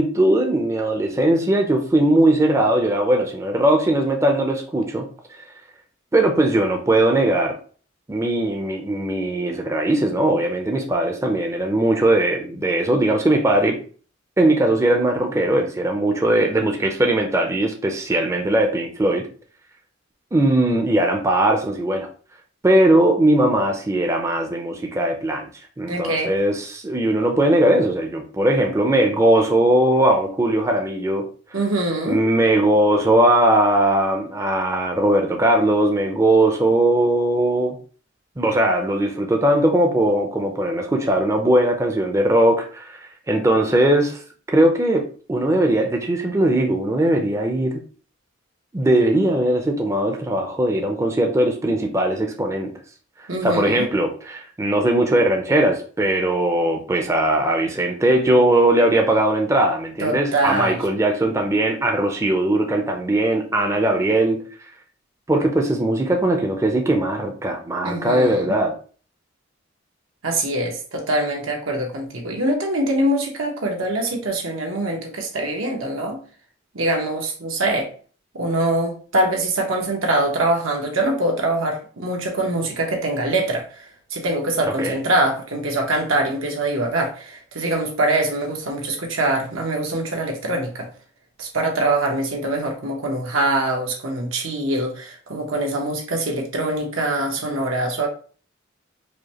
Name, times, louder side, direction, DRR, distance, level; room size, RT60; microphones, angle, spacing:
voice 1, 0.0-5.5 6.1-7.6 8.1-13.8 14.4-19.2 20.3-22.1 22.6-25.5 25.8-31.2 32.1-37.7 38.4-43.0 43.3-44.2 44.5-47.8 48.7-52.7 53.2-64.4 65.3-68.7 84.7-85.0, right 1 dB, 15° right, 2 dB, 0.4 m, -19 dB
voice 2, 25.9-26.3 31.5-32.2 53.3-53.9 60.0-60.8 67.8-68.6 70.2-76.2 76.7-77.9 78.3-83.6 84.1-90.9 91.4-98.1, right 1 dB, 90° right, 1 dB, 1.1 m, -23 dB
4.9 x 2.2 x 2.9 m, 0.41 s
head